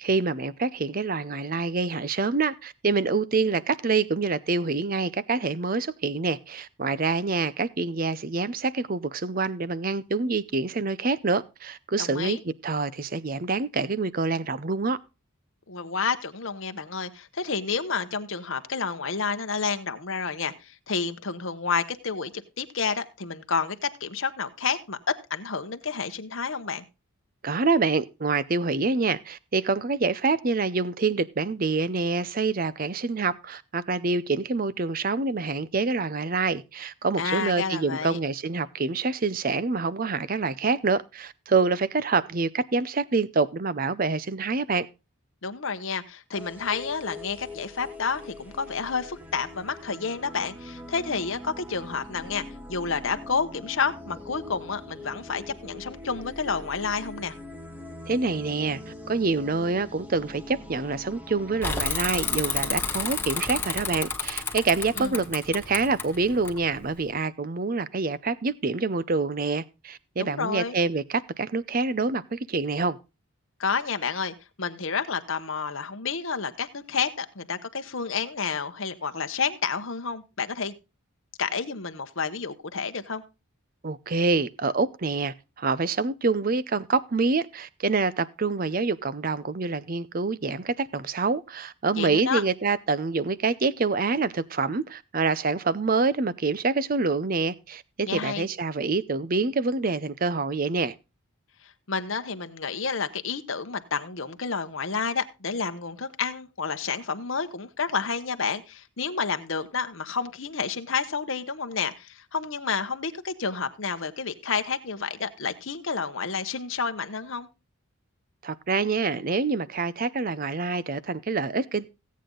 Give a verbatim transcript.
Khi mà bạn phát hiện cái loài ngoại lai gây hại sớm đó, thì mình ưu tiên là cách ly cũng như là tiêu hủy ngay các cá thể mới xuất hiện nè. Ngoài ra nha, các chuyên gia sẽ giám sát cái khu vực xung quanh để mà ngăn chúng di chuyển sang nơi khác nữa. Cứ Đồng xử lý ý. kịp thời thì sẽ giảm đáng kể cái nguy cơ lan rộng luôn á. Wow, quá chuẩn luôn nha bạn ơi. Thế thì nếu mà trong trường hợp cái loài ngoại lai nó đã lan rộng ra rồi nha, thì thường thường ngoài cái tiêu hủy trực tiếp ra đó, thì mình còn cái cách kiểm soát nào khác mà ít ảnh hưởng đến cái hệ sinh thái không bạn? Có đó bạn, ngoài tiêu hủy á nha, thì còn có cái giải pháp như là dùng thiên địch bản địa nè, xây rào cản sinh học hoặc là điều chỉnh cái môi trường sống để mà hạn chế cái loài ngoại lai. Có một số À, nơi ra thì là dùng công vậy. nghệ sinh học kiểm soát sinh sản mà không có hại các loài khác nữa. Thường là phải kết hợp nhiều cách giám sát liên tục để mà bảo vệ hệ sinh thái á bạn. Đúng rồi nha. Thì mình thấy á, là nghe các giải pháp đó thì cũng có vẻ hơi phức tạp và mất thời gian đó bạn. Thế thì á, có cái trường hợp nào nha, dù là đã cố kiểm soát mà cuối cùng á, mình vẫn phải chấp nhận sống chung với cái loài ngoại lai không nè? Thế này nè, có nhiều nơi á, cũng từng phải chấp nhận là sống chung với loài ngoại lai dù là đã cố kiểm soát rồi đó bạn. Cái cảm giác bất lực này thì nó khá là phổ biến luôn nha, bởi vì ai cũng muốn là cái giải pháp dứt điểm cho môi trường nè. Nếu Đúng bạn muốn nghe rồi. thêm về cách mà các nước khác đã đối mặt với cái chuyện này không? Có nha bạn ơi, mình thì rất là tò mò là không biết á, là các nước khác đó, người ta có cái phương án nào hay là hoặc là sáng tạo hơn không? Bạn có thể kể giùm mình một vài ví dụ cụ thể được không? Ok, ở Úc nè, họ phải sống chung với con cóc mía, cho nên là tập trung vào giáo dục cộng đồng cũng như là nghiên cứu giảm cái tác động xấu. Ở Vậy nữa Mỹ thì đó. người ta tận dụng cái cá chép châu Á làm thực phẩm hoặc là sản phẩm mới để mà kiểm soát cái số lượng nè. Thế Nghe thì bạn thấy hay. sao về ý tưởng biến cái vấn đề thành cơ hội vậy nè? Mình á, thì mình nghĩ á, là cái ý tưởng mà tận dụng cái loài ngoại lai đó để làm nguồn thức ăn hoặc là sản phẩm mới cũng rất là hay nha bạn. Nếu mà làm được đó mà không khiến hệ sinh thái xấu đi đúng không nè? Không, nhưng mà không biết có cái trường hợp nào về cái việc khai thác như vậy đó lại khiến cái loài ngoại lai sinh sôi mạnh hơn không? Thật ra nha, nếu như mà khai thác cái loài ngoại lai trở thành cái lợi ích kinh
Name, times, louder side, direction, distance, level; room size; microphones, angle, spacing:
voice 1, 0.0-15.0 27.4-44.9 58.1-73.0 83.8-100.9 118.4-121.9, right 4 dB, 40° right, 0.6 m, -26 dB
voice 2, 12.0-12.4 15.7-25.0 25.3-26.8 37.2-38.2 45.4-57.3 65.0-65.2 70.2-70.8 73.6-80.7 81.4-83.2 92.0-92.4 98.0-98.5 101.6-117.5, left 5 dB, 60° left, 1.0 m, -30 dB
sound 1, 46.3-64.0, left 2 dB, 5° right, 1.2 m, -43 dB
Bicycle / Mechanisms, 61.6-67.1, left 4 dB, 10° left, 1.4 m, -30 dB
16.0 x 8.5 x 3.8 m
head